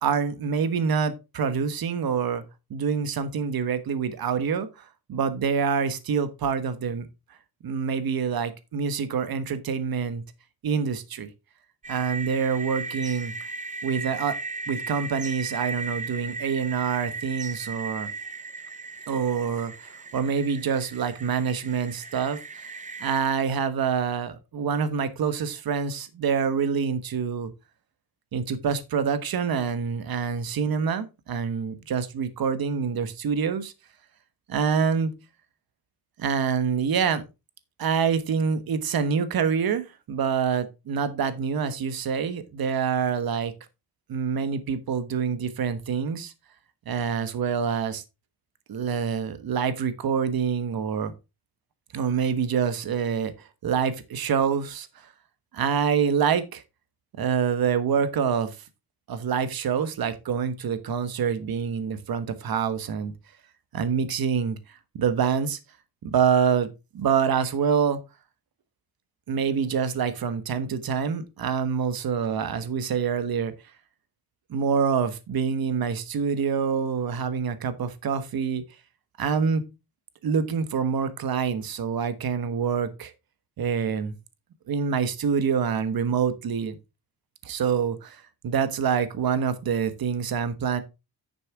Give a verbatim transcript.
are maybe not producing or doing something directly with audio, but they are still part of the maybe like music or entertainment industry, and they're working with uh, with companies, I don't know, doing A and R things, or or or maybe just like management stuff. I have a one of my closest friends. They're really into into post production and and cinema and just recording in their studios. And and yeah, I think it's a new career, but not that new as you say. There are like many people doing different things, as well as li- live recording, or or maybe just uh, live shows. I like uh, the work of of live shows, like going to the concert, being in the front of house, and and mixing the bands. But but as well, maybe just like from time to time, I'm also, as we say earlier, more of being in my studio, having a cup of coffee. I'm looking for more clients so I can work um, in my studio and remotely. So that's like one of the things I'm planning.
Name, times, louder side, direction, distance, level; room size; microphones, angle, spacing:
voice 1, 0.0-2.4 2.7-7.1 7.6-10.2 10.6-11.3 11.9-13.3 13.8-14.3 14.7-18.1 19.1-22.7 23.0-27.5 28.3-33.7 34.5-35.2 36.2-37.3 37.8-43.5 44.1-46.3 46.9-48.0 48.7-51.1 51.9-53.3 53.6-54.9 55.5-56.6 57.2-58.6 59.1-63.1 63.7-64.6 65.0-65.6 66.0-66.7 66.9-68.0 69.3-73.5 74.5-78.6 79.2-79.7 80.2-83.1 83.6-84.1 84.7-86.8 87.4-90.8, right 6 dB, 65° right, 1.2 m, -26 dB
sound 1, 11.8-23.2, right 4 dB, 20° right, 0.5 m, -36 dB
9.6 x 6.8 x 3.4 m
wide cardioid pair, 180°, 39 cm